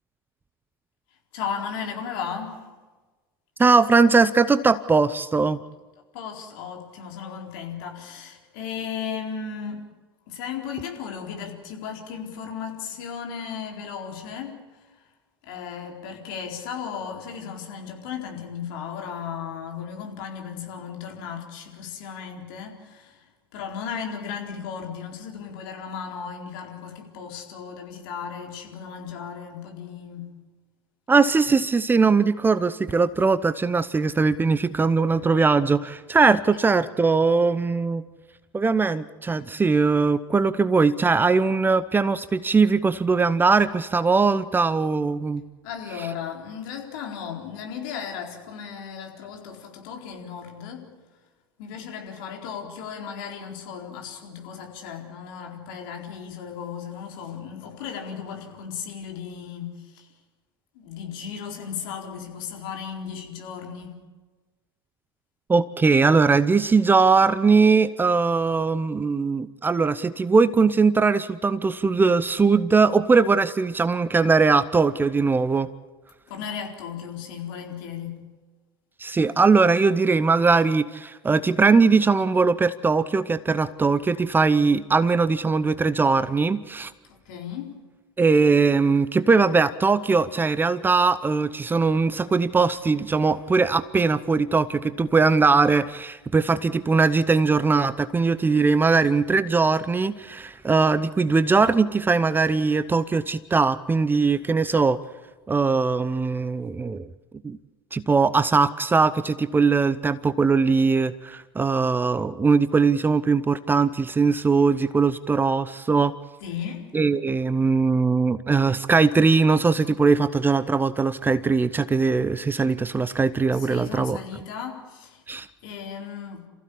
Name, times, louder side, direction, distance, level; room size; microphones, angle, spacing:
voice 1, 1.3-2.6 6.1-9.8 10.3-15.1 15.4-30.3 45.6-50.9 51.6-60.1 60.7-64.0 76.3-78.2 87.3-87.7 116.4-116.8 123.5-125.2 125.6-126.5, left 7 dB, 60° left, 4.3 m, -35 dB
voice 2, 3.6-5.6 31.1-38.0 38.5-45.4 65.5-75.7 79.0-86.9 88.2-105.0 105.5-107.1 107.4-107.6 107.9-116.1 116.9-124.2 125.3-125.5, right 4 dB, 15° right, 0.8 m, -20 dB
28.0 x 15.5 x 8.5 m
hypercardioid pair, 85°, 13 cm